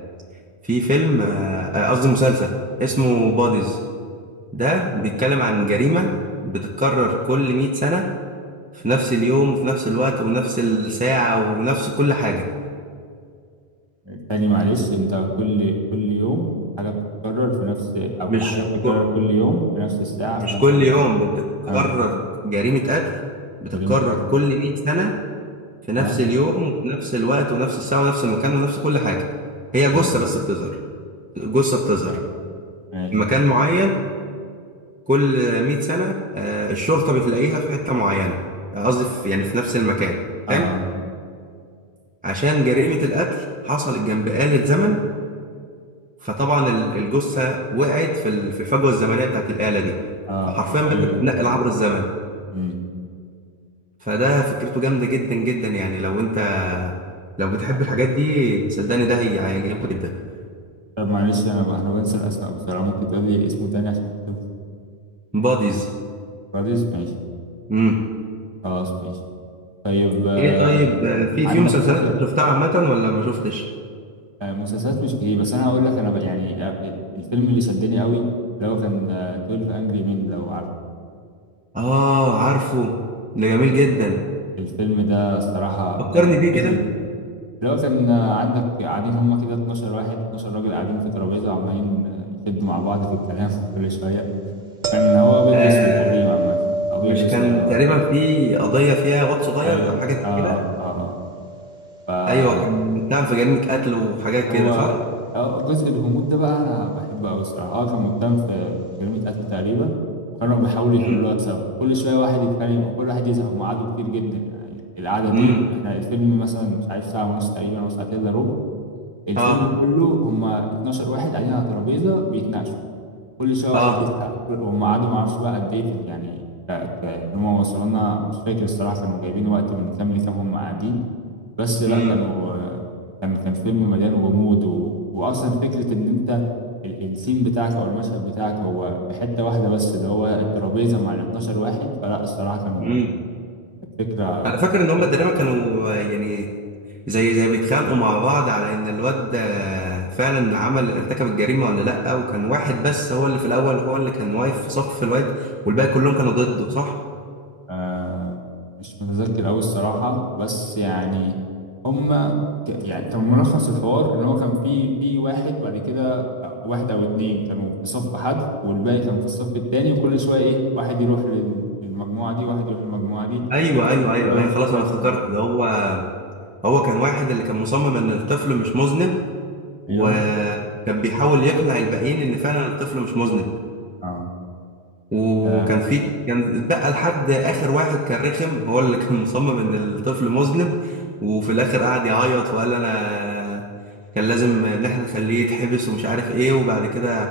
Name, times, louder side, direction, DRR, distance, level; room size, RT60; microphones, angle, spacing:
voice 1, 0.6-2.5 2.8-3.8 4.5-6.1 6.4-8.0 8.7-12.4 18.3-18.6 18.8-19.0 20.4-21.3 21.7-22.1 22.4-23.1 23.6-25.1 25.9-29.2 29.7-30.8 31.3-32.2 33.1-34.0 35.1-38.4 38.7-40.1 40.5-40.7 42.2-45.0 46.2-50.0 50.5-52.1 54.0-56.9 57.4-60.1 65.3-65.9 67.7-68.0 70.4-73.6 81.7-82.9 83.3-84.2 86.1-86.8 95.5-96.2 97.0-100.5 102.3-104.9 111.0-111.2 115.3-115.6 119.4-119.6 123.7-124.0 131.9-132.1 142.8-143.1 144.4-146.5 147.1-156.9 173.5-176.0 176.6-179.2 179.9-180.6 180.9-183.5 185.1-186.0 186.3-193.6 194.1-197.3, equal, 10° right, -1 dB, 0.9 m, -20 dB
voice 2, 14.0-16.9 17.2-20.9 21.7-21.9 23.7-24.0 26.0-26.2 29.9-30.1 32.1-32.2 32.9-33.1 40.5-40.8 50.3-50.6 50.9-51.2 52.5-52.8 57.7-57.8 61.0-64.0 64.3-64.4 66.5-67.1 68.6-69.2 69.8-70.9 71.4-72.2 74.4-78.3 78.6-80.7 83.9-84.0 84.6-86.8 87.6-94.2 94.9-96.6 96.9-97.8 99.6-100.0 100.2-101.2 102.1-102.7 104.5-105.0 105.3-109.9 110.4-118.5 119.3-122.7 123.4-126.4 126.7-131.0 131.6-132.8 133.2-136.4 136.8-143.0 144.0-144.5 145.2-145.6 157.7-158.4 158.8-161.3 161.8-162.3 162.7-173.4 173.9-175.2 179.9-180.2 184.0-184.2 185.4-185.8, equal, 25° right, 2 dB, 1.7 m, -22 dB
sound 1, 94.8-101.8 107.1-107.3, right 2 dB, 50° right, 1.4 m, -24 dB
16.0 x 5.7 x 9.4 m, 2.2 s
omnidirectional pair, 1.1 m